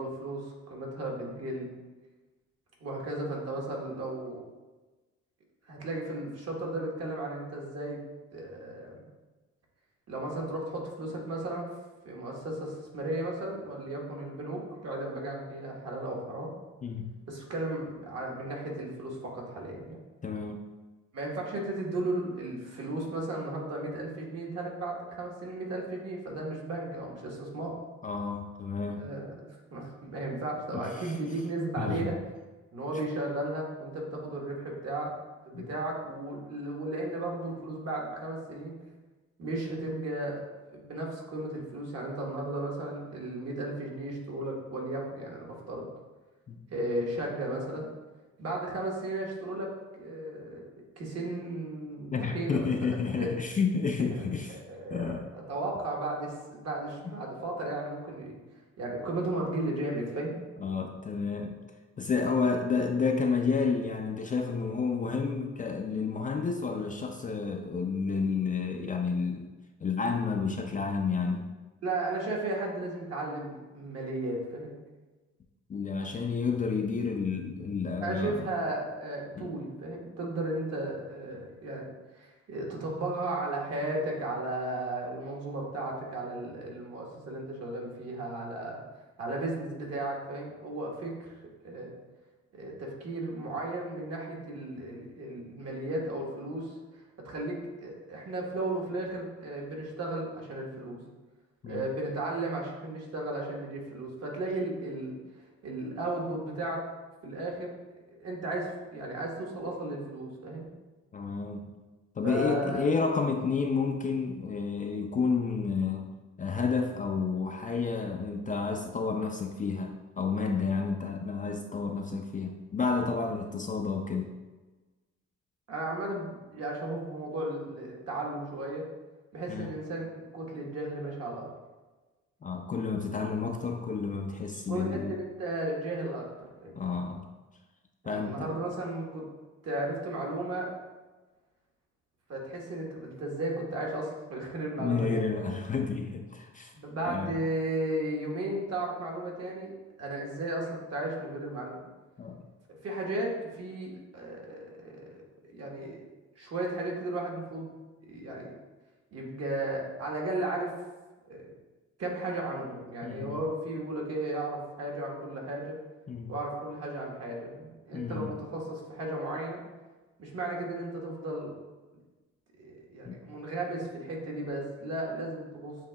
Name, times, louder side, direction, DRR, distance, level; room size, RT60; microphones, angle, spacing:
voice 1, 0.0-1.7 2.8-4.4 5.7-8.0 8.3-9.1 10.1-11.7 12.0-16.5 17.3-20.0 21.1-27.7 29.0-32.2 32.7-35.1 35.4-38.8 39.4-40.4 40.7-45.9 46.7-47.9 48.4-50.6 51.0-52.7 53.2-53.3 54.0-58.4 58.8-60.4 71.8-74.7 78.0-81.9 82.1-88.8 89.2-91.3 91.6-91.9 92.5-96.7 97.2-101.0 101.7-105.2 105.6-106.8 107.2-107.7 108.2-110.7 112.2-112.8 125.7-128.9 129.3-131.5 134.7-136.8 138.0-139.3 139.6-140.7 142.3-145.5 146.7-151.9 152.8-155.2 155.5-156.0 156.3-157.8 158.1-158.5 159.1-160.7 161.3-161.5 162.0-165.8 166.3-169.6 170.2-171.5 172.6-175.8, right 2 dB, 55° right, -1 dB, 1.3 m, -35 dB
voice 2, 16.8-17.1 20.2-20.6 28.0-29.1 30.7-31.2 31.8-32.1 35.5-35.7 46.5-46.6 52.1-54.6 54.9-55.2 57.1-57.2 60.6-61.6 62.0-69.5 69.8-71.5 75.7-78.5 79.4-79.5 101.6-101.8 111.1-111.7 112.2-116.1 116.4-124.3 129.5-129.7 132.4-135.2 136.7-137.3 138.0-138.5 144.8-146.7 147.0-147.3 152.2-152.5 163.0-163.4 166.1-166.3 167.9-168.3 173.0-173.2, left 5 dB, 30° left, 3 dB, 0.3 m, -30 dB
7.2 x 2.7 x 2.2 m, 1.2 s
cardioid pair, 90°, 30 cm